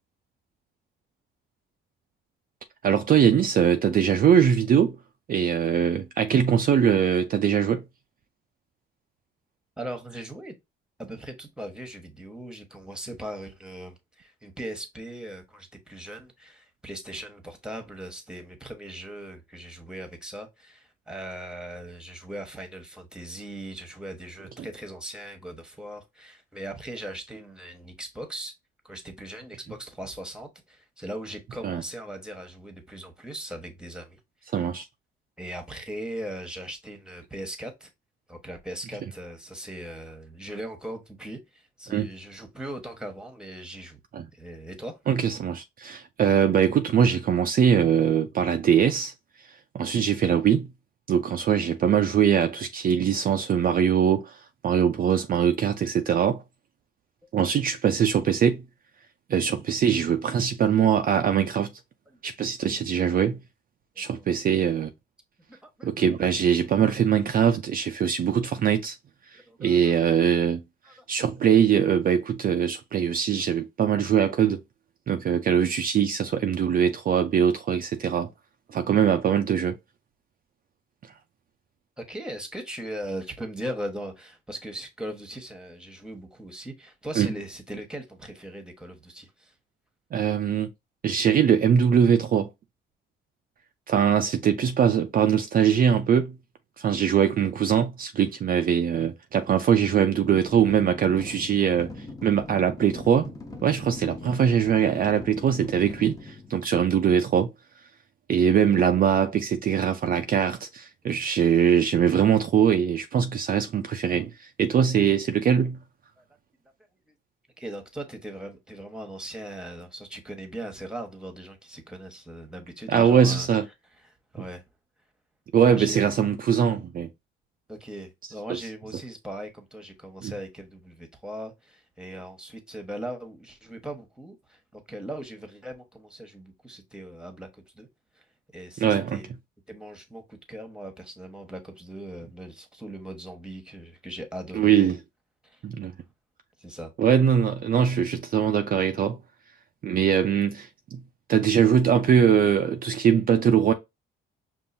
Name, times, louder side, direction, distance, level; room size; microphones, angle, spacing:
voice 1, 2.8-5.0 5.3-7.8 31.6-31.8 34.5-34.9 41.9-42.1 44.1-44.3 45.1-49.1 49.4-50.7 51.1-56.4 57.3-58.6 59.3-61.7 62.2-63.4 64.0-64.9 65.8-69.0 69.3-70.6 71.1-74.6 75.1-78.3 78.7-79.8 87.2-87.3 90.1-90.7 91.0-92.5 93.9-96.3 96.8-103.3 103.6-107.5 108.3-115.8 122.9-123.6 125.5-127.1 128.5-128.6 130.2-130.3 138.8-139.2 144.5-145.0 145.6-145.9 147.0-149.2 149.8-151.0 151.3-153.7, right 8 dB, 45° right, 0.4 m, -22 dB
voice 2, 9.8-10.5 11.0-28.5 28.8-34.2 35.4-37.9 38.3-44.0 44.3-45.0 62.1-62.3 64.0-64.3 65.5-65.9 69.3-69.9 78.7-78.8 82.0-89.5 116.2-116.3 117.6-123.5 124.0-124.6 125.7-126.1 127.7-137.9 138.1-138.2 138.5-139.3 139.7-145.0 145.4-145.6 146.6-146.9, right 1 dB, 5° right, 1.1 m, -39 dB
sound 1, 100.3-107.1, left 2 dB, 20° left, 1.0 m, -41 dB
5.4 x 2.6 x 2.6 m
cardioid pair, 90°, 20 cm